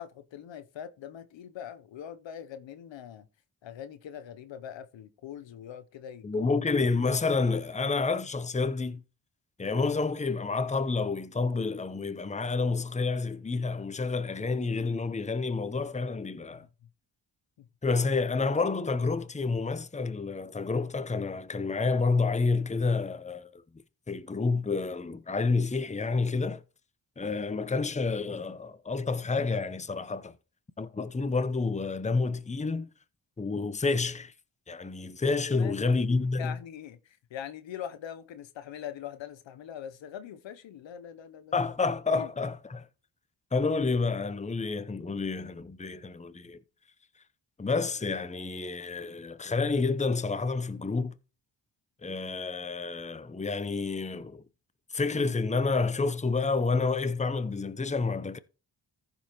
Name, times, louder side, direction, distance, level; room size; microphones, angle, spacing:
voice 1, 0.0-3.3 3.6-6.5 16.5-16.7 17.6-17.7 35.5-35.9 36.4-41.7 42.2-42.3, left 9 dB, 70° left, 0.9 m, -42 dB
voice 2, 6.2-9.0 9.6-16.7 17.8-23.6 24.1-26.6 27.2-30.3 30.8-32.9 33.4-34.3 34.7-36.6 41.5-42.9 43.5-46.6 47.6-51.1 52.0-54.4 54.9-58.4, left 4 dB, 15° left, 0.8 m, -29 dB
14.5 x 5.5 x 3.1 m
supercardioid pair, 40°, 46 cm